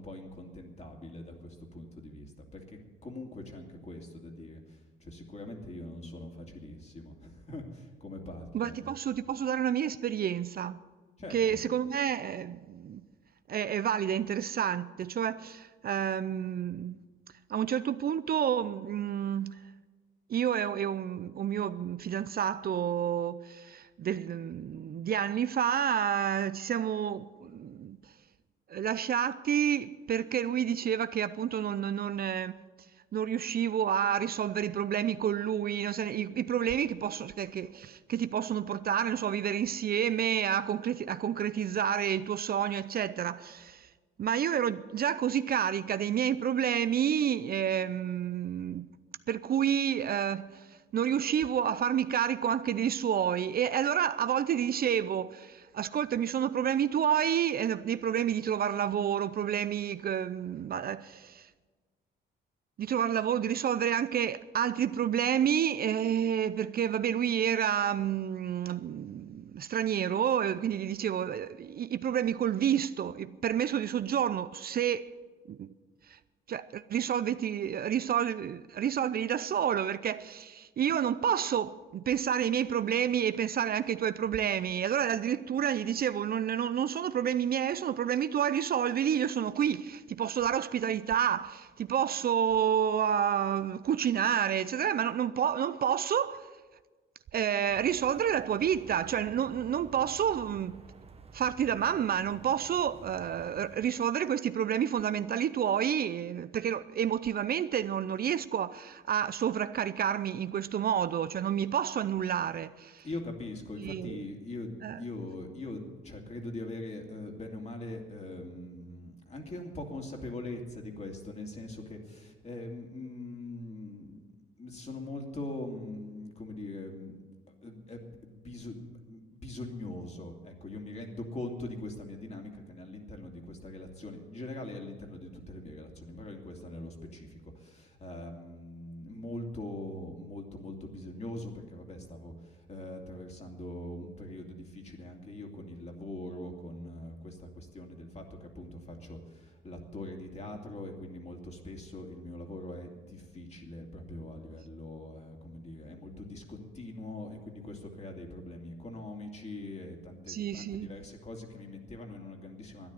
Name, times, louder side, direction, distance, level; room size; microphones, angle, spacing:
voice 1, 0.0-8.9 11.2-11.6 113.0-124.2 124.6-127.2 127.6-162.9, left 1 dB, 35° left, 2.8 m, -42 dB
voice 2, 8.5-10.8 11.3-13.0 13.5-17.0 17.5-19.5 20.3-28.0 28.7-32.5 33.1-43.9 44.2-48.9 49.3-50.7 50.9-61.5 62.8-75.1 75.5-75.7 76.1-76.2 76.5-96.5 97.3-100.8 101.3-113.1 113.8-114.2 114.8-115.0 160.3-160.9, right 9 dB, 50° right, 0.5 m, -29 dB
ambient de ciutat nocturn rumble, 97.7-103.9, right 4 dB, 30° right, 1.0 m, -52 dB
12.5 x 10.0 x 9.3 m
cardioid pair, 90°, 20 cm